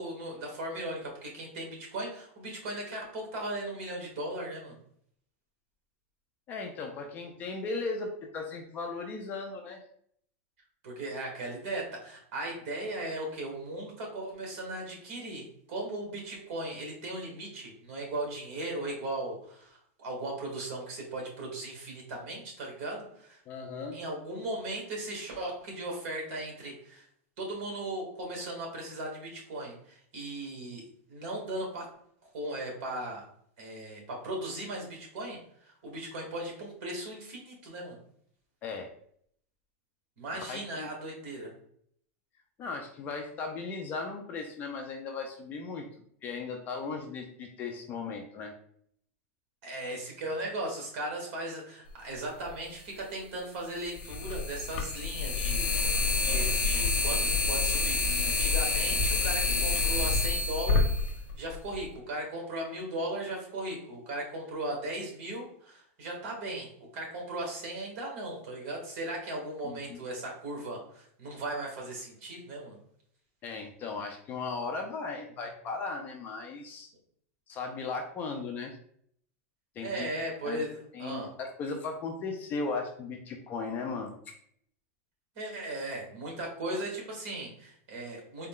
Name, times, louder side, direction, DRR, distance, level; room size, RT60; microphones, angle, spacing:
voice 1, 0.0-4.8 10.8-23.4 23.9-27.1 27.4-31.9 32.2-33.3 33.6-38.0 40.2-41.5 49.6-60.8 61.4-72.8 79.8-81.3 85.3-88.5, right 1 dB, 45° right, 0 dB, 1.6 m, -37 dB
voice 2, 6.5-9.8 23.5-24.0 38.6-38.9 40.5-40.9 42.6-45.9 46.2-48.5 69.6-70.0 73.4-76.9 77.5-78.8 79.7-80.1 80.4-80.7 80.9-84.3, left 4 dB, 25° left, 3 dB, 0.4 m, -37 dB
sound 1, 52.5-52.6 53.9-61.8, left 3 dB, 60° left, 1.0 m, -27 dB
3.9 x 2.2 x 3.6 m, 0.66 s
supercardioid pair, 160°, 8 cm